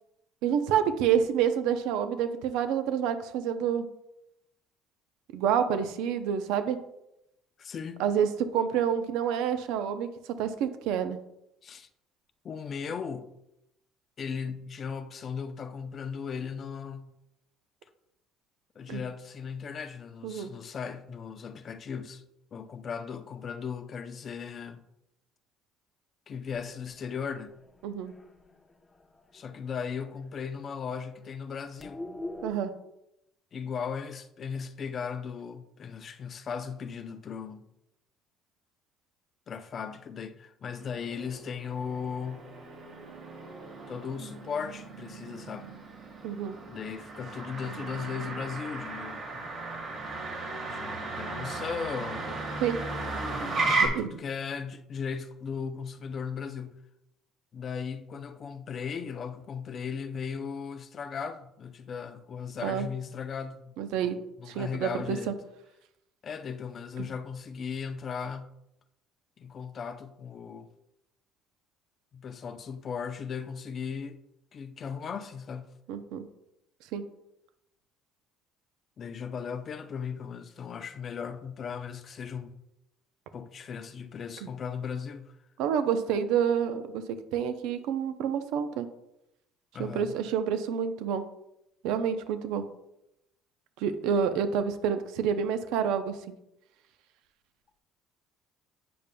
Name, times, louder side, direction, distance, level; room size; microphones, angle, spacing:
voice 1, 0.4-3.9 5.3-6.8 8.0-10.1 10.4-11.2 18.9-19.0 20.2-20.5 27.8-28.1 32.4-32.7 46.2-46.5 52.6-52.8 53.8-54.1 62.6-62.9 63.8-64.2 64.5-65.3 67.0-67.1 75.9-76.3 76.9-77.0 85.6-88.9 89.8-91.2 91.8-92.6 93.8-96.1, right 8 dB, 80° right, 0.5 m, -28 dB
voice 2, 7.6-8.1 11.6-11.9 12.4-13.3 14.2-17.1 18.8-22.2 22.5-24.9 26.3-27.6 29.3-32.0 33.5-37.7 39.5-42.5 43.9-45.7 46.7-49.5 50.7-52.5 53.6-56.8 57.5-63.7 64.0-65.3 66.2-68.5 69.4-70.7 72.1-74.2 74.5-75.7 79.0-82.5 83.3-85.4 89.7-90.2, left 6 dB, 40° left, 0.5 m, -37 dB
sound 1, 26.5-29.8 30.1-30.3 30.6-30.7 30.9-32.5, left 1 dB, 15° left, 0.8 m, -45 dB
Motor vehicle (road), 40.8-53.9, right 3 dB, 50° right, 1.5 m, -35 dB
8.5 x 5.1 x 2.2 m
supercardioid pair, 100°, 0 cm